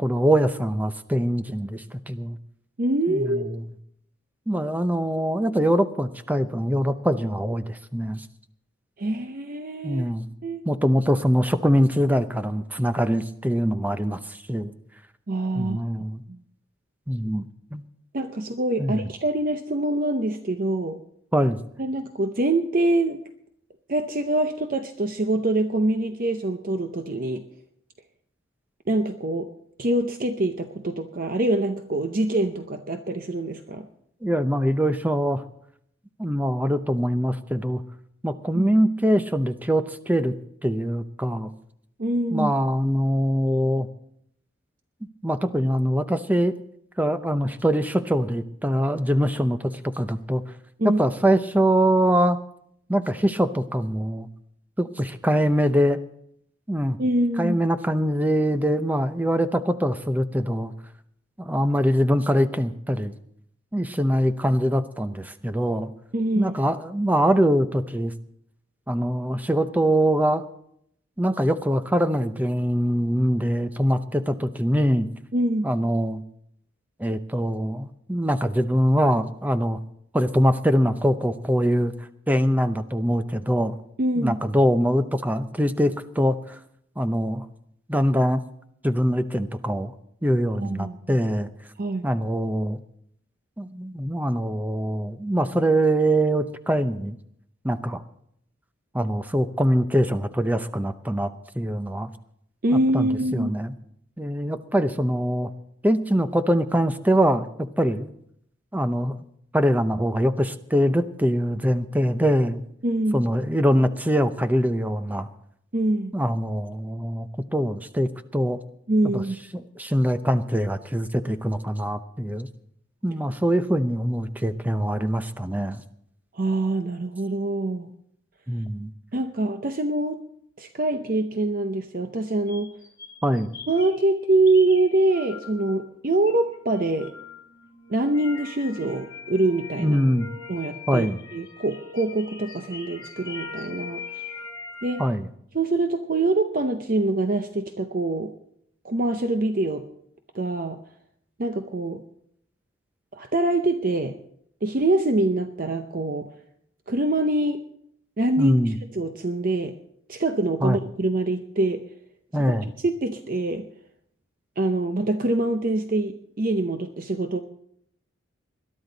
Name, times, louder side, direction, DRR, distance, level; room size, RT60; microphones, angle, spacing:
voice 1, 0.0-2.4 3.1-3.7 4.5-8.3 9.8-10.3 10.7-14.7 15.5-16.2 17.1-17.8 18.8-19.1 21.3-21.6 34.2-35.4 36.2-37.8 38.2-40.3 40.6-41.5 42.3-43.9 45.2-46.6 47.0-50.4 50.8-52.4 52.9-54.3 54.8-56.0 56.7-57.0 57.4-60.7 61.4-63.1 63.7-65.9 66.4-68.1 68.9-70.4 71.2-75.1 75.6-76.2 77.0-79.8 80.1-81.9 82.3-83.7 84.2-86.6 87.0-87.5 87.9-88.4 88.8-89.9 90.2-91.5 92.0-92.8 93.6-97.2 97.6-98.0 98.9-102.1 102.9-103.7 104.2-105.5 105.8-108.1 108.7-109.2 109.5-112.6 113.1-115.3 116.1-118.6 119.0-119.2 119.5-122.5 123.0-125.8 128.5-128.9 133.2-133.5 139.8-140.3 140.9-141.2 145.0-145.3 158.4-158.8 160.6-160.8 162.3-162.7, equal, 10° right, 10 dB, 0.6 m, -23 dB
voice 2, 2.8-3.6 9.0-10.0 10.4-10.6 15.3-15.8 16.3-16.4 18.1-21.0 21.8-23.2 23.9-27.4 28.9-29.5 29.8-33.9 38.6-38.7 42.0-42.5 50.8-51.0 57.0-57.6 66.1-66.5 75.3-75.7 84.0-84.4 90.6-91.2 91.8-92.0 102.6-103.5 112.8-113.2 115.7-116.1 118.9-119.4 126.3-127.9 129.1-130.2 130.6-132.7 133.7-137.1 137.9-140.0 140.5-141.1 141.3-144.3 144.8-145.0 145.5-148.3 148.8-149.8 150.3-150.8 151.4-152.0 153.1-154.2 154.6-156.3 156.9-157.6 158.2-159.8 160.1-161.8 162.3-162.6 162.8-163.6 164.6-167.4, right 2 dB, 45° right, 7 dB, 0.7 m, -24 dB
sound 1, 132.3-135.9 136.2-145.1, left 5 dB, 20° left, 2.6 m, -41 dB
21.0 x 12.0 x 4.0 m, 0.71 s
head